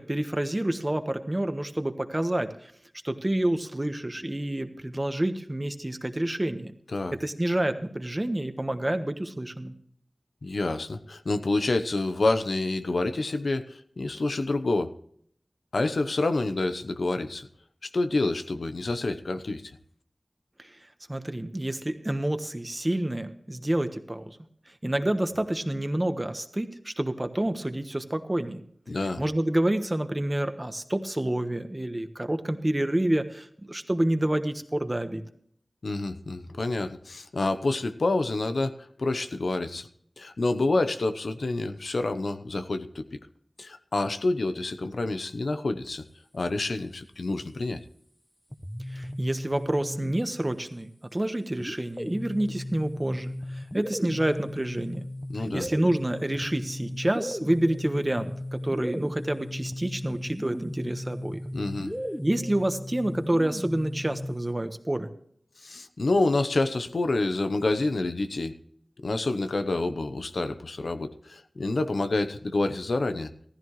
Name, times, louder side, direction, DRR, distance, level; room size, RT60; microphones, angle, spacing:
voice 1, 0.0-2.7 3.0-6.7 7.2-9.7 20.6-20.7 21.1-24.3 24.8-28.6 29.2-35.2 48.9-55.1 55.3-61.4 62.2-65.1, right 1 dB, 30° right, 8 dB, 1.3 m, -28 dB
voice 2, 10.4-14.9 15.7-17.5 17.9-19.7 28.9-29.2 35.8-39.9 40.2-43.0 43.6-46.0 46.3-47.8 55.3-55.7 61.5-61.9 65.6-68.6 69.0-73.3, left 2 dB, 90° left, 9 dB, 0.9 m, -28 dB
sound 1, 48.5-50.6 51.6-64.5, left 1 dB, 5° left, 1.1 m, -36 dB
15.5 x 14.5 x 3.2 m, 0.65 s
wide cardioid pair, 45°, 0 cm